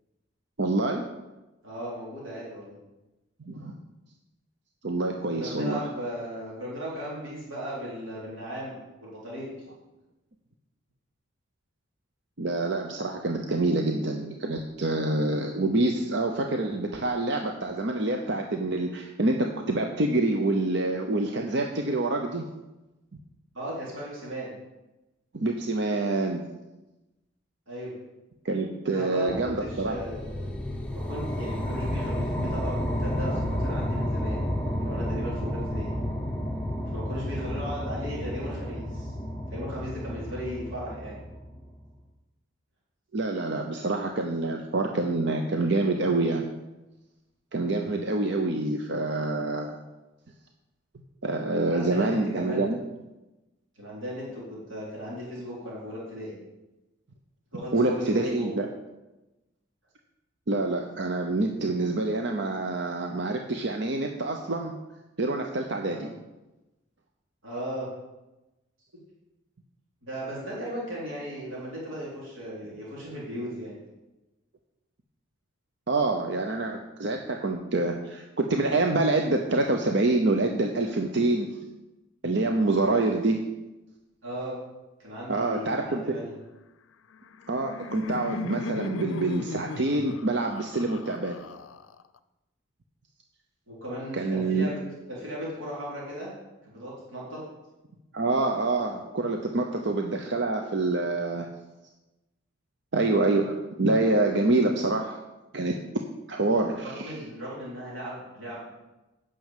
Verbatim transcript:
والله. اه موجودة عادي والله. والله كنا كويس والله. بنلعب آه، كنا بنلعب كمان بيس بقى بال... بالنعام والبطاريق. لا لا، بصراحة كانت جميلة جدا. كانت آه، وبيس، او فاكر بتاع اللعبة بتاع زمان اللي هي بتاعت ان ال... ان انت كنت تبقى بتجري وال... والكنزية بتجري وراك دي. اه كان اسمها بيبسي مان. بيبسي مان. ايوه. كانت انا بقى آه، ما جامدة كنتش بصراحة. ما كنت يعني ما كانوش بيخلوني في البيت اقرا الكمبيوتر ده، الكمبيوتر عندي من زمان، من وانا تقريبا في اولى ابتدائي. فما كانوش بيخلوني اقعد عليه غير يوم الخميس. فيوم الخميس ده كان بالنسبه لي فرح يعني. لا لا لا، بصراحة كان الحوار كان كان جامد قوي يعني. كان جامد قوي قوي. ف كان آه، عندنا زمان نت كان كمان. زمان. كان عندنا نت، وكنت كان عندي فيسبوك وانا في اولى ابتدائي. واخد اولى صحابي ابتدائي؟ فيسبوك. لا لا لا، انا النت بالنسبة لي انا ما ما عرفتش يعني ايه نت اصلا غير وانا في ثالثة اعدادي. اه ده بس ده تقريبا كان يعني لما النت بدأ يخش يخش في البيوت يعني. اه يعني انا ساعتها كنت كنت من ايام بقى العده ال ثلاثة وسبعين والعده ال ألف ومئتين اللي هي ام زراير دي. اه كان اه انت عندي عارف كان كنت، عندي منها. اه كنت اقعد مثلا بال... بالساعتين بلعب بالسلم والتعبان. وكمان في كان في كان لعبة كان في لعبة كرة حمراء كده، كانت بتقعد تتنطط. اه اه الكره اللي بتتنطط وبتدخلها في ال... ايوه ايوه، لا هي جميله بصراحه. كانت حوار. رغم ان رغم انها لعب لعب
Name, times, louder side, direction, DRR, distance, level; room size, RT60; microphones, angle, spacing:
voice 1, 0.6-1.0 3.4-3.7 4.8-5.9 12.4-22.4 25.3-26.4 28.4-29.9 43.1-46.5 47.5-49.8 51.2-52.8 57.7-58.7 60.5-64.7 65.2-66.1 75.9-81.5 82.2-83.4 85.3-86.0 87.5-91.4 94.1-94.7 98.1-101.5 102.9-105.2 105.5-105.8 106.3-107.2, right 2 dB, 60° right, 3 dB, 0.8 m, -26 dB
voice 2, 1.6-2.7 5.3-9.5 23.5-24.5 27.7-27.9 28.8-30.5 30.9-35.9 36.9-39.1 39.5-41.1 51.6-52.7 53.8-56.3 57.5-58.5 65.9-66.0 67.4-67.9 70.0-73.7 84.2-84.6 85.0-86.3 93.7-94.8 95.1-96.3 96.6-97.4 106.8-108.7, equal, 80° right, -6 dB, 3.9 m, -36 dB
sound 1, 29.3-41.8, left 1 dB, 5° left, 0.9 m, -31 dB
Laughter, 87.1-92.2, left 4 dB, 90° left, 0.5 m, -37 dB
9.3 x 6.3 x 7.4 m, 1.0 s
head